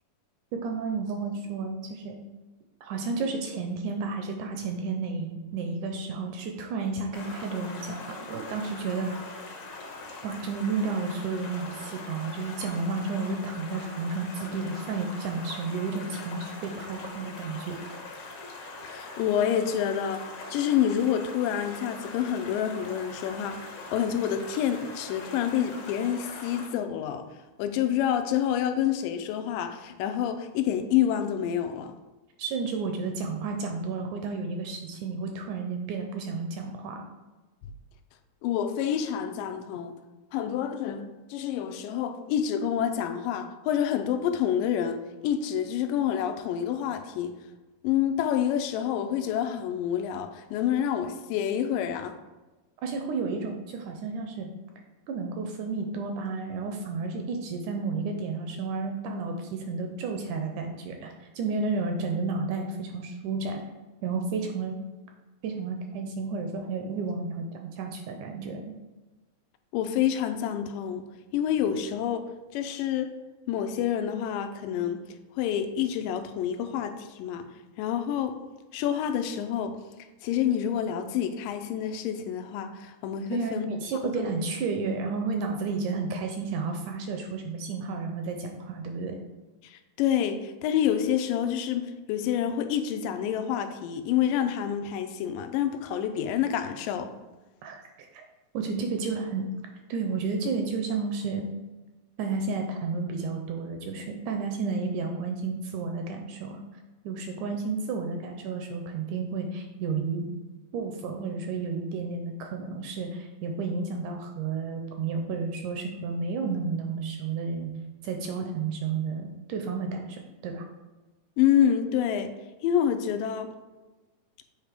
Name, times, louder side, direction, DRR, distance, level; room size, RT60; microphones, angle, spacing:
voice 1, 0.5-2.2 2.8-9.4 10.2-17.9 32.4-37.0 52.8-54.5 55.1-63.6 64.0-64.8 65.4-68.8 83.3-89.2 97.6-98.2 98.5-99.5 99.9-101.5 102.2-106.6 107.0-110.3 110.7-117.7 118.0-120.7, right 4 dB, 75° right, 3 dB, 1.9 m, -32 dB
Stream, 7.1-26.7, left 3 dB, 65° left, 2.3 m, -42 dB
voice 2, 18.8-27.2 27.6-31.9 38.4-39.9 40.3-47.4 47.8-52.2 69.7-71.0 71.3-72.3 72.5-73.1 73.5-75.0 75.4-77.5 77.8-78.4 78.7-79.8 80.2-83.7 84.2-84.3 89.6-97.1 121.4-122.3 122.6-123.5, left 9 dB, 85° left, 8 dB, 2.2 m, -28 dB
8.0 x 3.5 x 5.0 m, 1.2 s
omnidirectional pair, 3.9 m